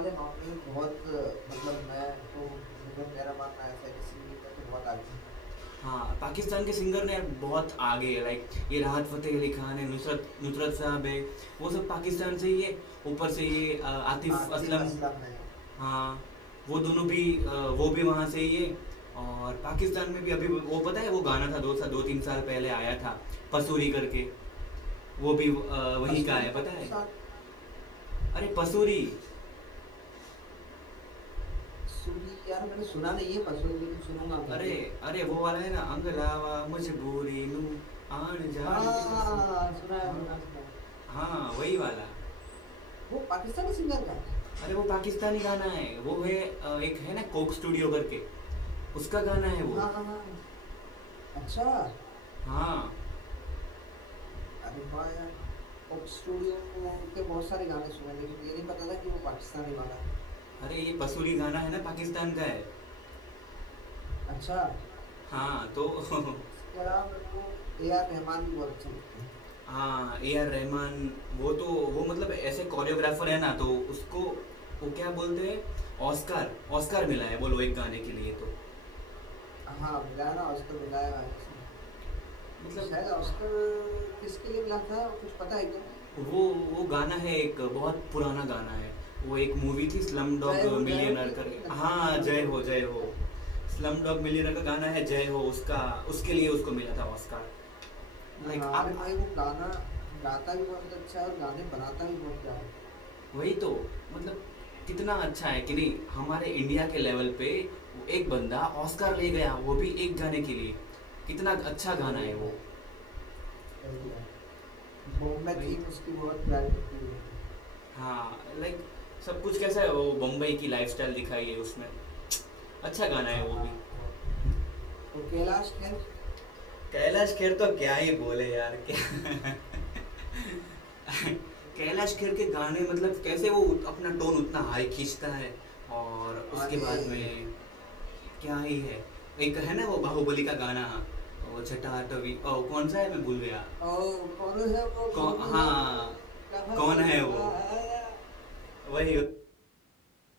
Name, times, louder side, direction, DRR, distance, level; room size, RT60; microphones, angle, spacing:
voice 1, 0.0-5.2 14.3-15.5 26.1-26.6 26.9-27.1 31.9-34.8 38.6-40.7 43.1-44.2 49.7-50.4 51.3-51.9 54.6-55.3 55.9-60.0 64.3-64.7 66.7-69.3 79.7-81.6 82.7-85.8 90.4-91.8 92.1-92.7 93.0-93.1 98.4-99.8 100.1-102.7 112.0-112.5 113.8-114.3 115.0-117.3 123.3-124.1 125.1-126.0 131.7-131.8 136.5-137.4 143.8-146.1 146.5-148.2 149.2-149.3, right 1 dB, 70° right, 0 dB, 0.9 m, -35 dB
voice 2, 5.8-8.3 8.7-10.1 10.4-11.2 11.6-12.7 13.2-14.9 15.8-16.1 16.7-18.7 19.2-23.1 23.5-24.2 25.2-26.8 28.3-29.1 34.6-37.7 38.1-38.9 41.1-41.9 44.7-48.0 49.1-49.8 52.5-52.9 60.7-60.9 61.2-61.8 62.1-62.6 65.3-66.3 69.7-71.1 71.4-73.8 74.1-74.3 75.0-75.6 76.0-76.4 76.7-78.3 86.2-88.8 89.2-91.3 91.7-93.0 93.8-96.0 96.2-97.4 98.4-98.8 103.3-103.8 105.0-105.9 106.2-107.6 108.1-110.7 111.4-111.6 111.8-112.5 115.6-115.7 118.0-118.7 119.6-121.6 123.0-123.6 126.9-129.3 130.5-130.6 131.1-131.3 131.8-133.7 134.0-134.8 135.2-135.5 135.9-136.3 136.7-137.4 138.4-139.0 139.4-141.0 141.5-143.6 145.1-146.1 146.8-147.5 148.9-149.2, left 1 dB, 15° left, 1 dB, 0.5 m, -30 dB
2.5 x 2.2 x 2.5 m, 0.42 s
head